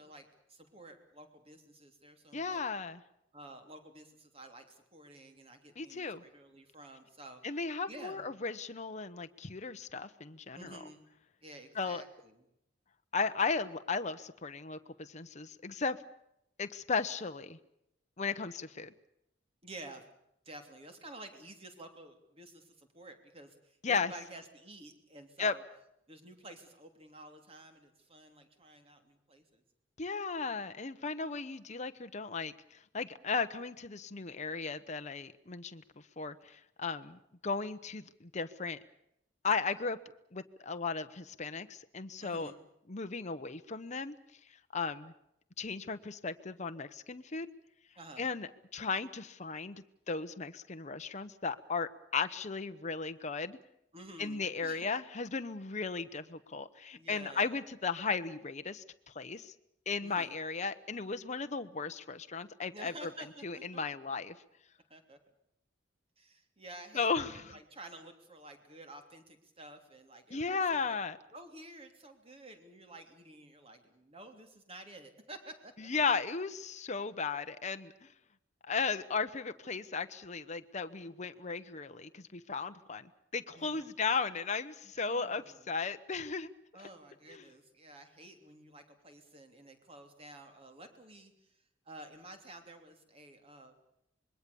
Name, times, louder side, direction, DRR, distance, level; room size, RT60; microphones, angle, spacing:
voice 1, 0.0-2.6 3.3-7.4 7.9-8.3 10.5-11.1 11.4-12.4 19.6-20.1 20.4-25.6 26.1-29.6 42.2-42.6 48.0-48.3 53.9-54.9 56.9-57.5 60.0-60.3 62.7-64.0 64.9-65.2 66.2-71.0 71.3-75.9 83.5-83.9 84.8-85.7 86.7-91.6 91.8-93.7, right 1 dB, 30° right, 7 dB, 3.1 m, -51 dB
voice 2, 2.3-3.0 5.8-6.2 7.4-10.8 11.7-12.0 13.1-16.0 16.6-17.6 18.2-18.9 23.8-24.1 25.4-25.5 30.0-32.5 32.9-35.8 36.2-38.8 39.4-40.0 40.3-42.5 42.9-44.1 44.7-45.1 45.6-47.5 48.2-53.6 54.2-58.8 59.1-59.5 59.9-63.1 63.4-64.3 66.9-67.4 70.3-71.2 75.8-78.1 78.7-86.5 87.3-87.4, left 4 dB, 40° left, 9 dB, 0.9 m, -36 dB
26.0 x 21.5 x 7.0 m, 0.80 s
head